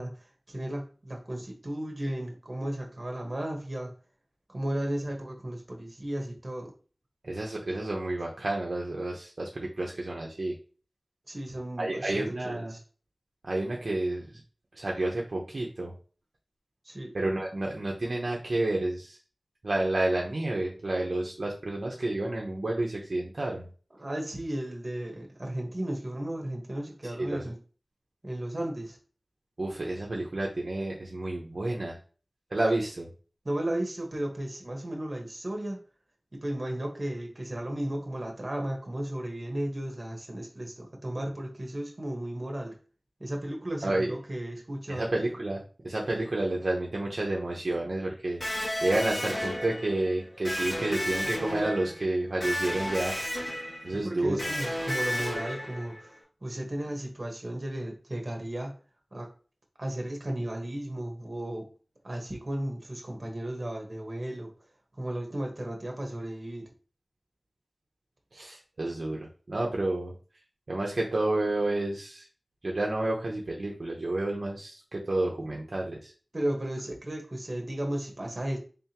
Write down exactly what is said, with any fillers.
quiénes la, la constituyen, cómo se acaba la mafia, cómo era en esa época con los policías y todo. Esas, esas son muy bacanas, las, las, las películas que son así. Sí, son Hay, hay bastante una, chéveres. hay una que salió hace poquito, Sí, pero no, no, no tiene nada que ver, es la, la de la nieve, la de los, las personas que iban en un vuelo y se accidentaron. ah, sí, el de argentinos, que fueron los argentinos y Sí, quedaron los, en, en los Andes. uf, esa película tiene, es muy buena. ¿Te la has visto? No me la he visto, pero pues más o menos la historia, y pues imagino que, que será lo mismo como la trama, cómo sobreviven ellos, las acciones que les toca tomar, porque eso es como muy moral. Esa película, según lo Ay, que he esa escuchado. película, esa película le transmite muchas emociones porque llegan hasta el punto de que, que sí, que se tienen que comer a los que fallecieron ya. Eso Sí, es porque es duro. como, como lo moral, como usted en esa situación llegue- llegaría a, a hacer el canibalismo o así con sus compañeros de, de vuelo, como la última alternativa para sobrevivir. Es duro. No, pero yo más que todo veo es, yo ya no veo casi películas, yo veo más que todo documentales. Pero, pero usted cree que usted, digamos, si pasa de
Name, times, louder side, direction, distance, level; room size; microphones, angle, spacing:
voice 1, 0.0-3.9 4.5-6.7 11.3-12.8 16.8-17.1 24.0-27.6 28.2-29.0 33.4-35.8 36.3-42.8 43.2-45.1 53.9-58.7 59.1-59.3 59.8-61.7 62.0-64.5 64.9-66.7 76.3-78.6, right 1 dB, 45° right, 1.3 m, -34 dB
voice 2, 7.2-10.6 11.8-12.7 13.4-14.4 14.7-15.9 17.1-19.2 19.6-23.7 27.0-27.5 29.6-32.0 32.5-33.1 43.8-44.1 44.9-48.4 48.8-53.2 53.8-54.4 68.3-70.1 70.7-72.3 72.6-76.1, right 2 dB, 65° right, 0.8 m, -30 dB
Electric guitar, 48.4-56.1, equal, 45° left, 2.1 m, -33 dB
3.6 x 3.5 x 2.9 m
wide cardioid pair, 65°, 0 cm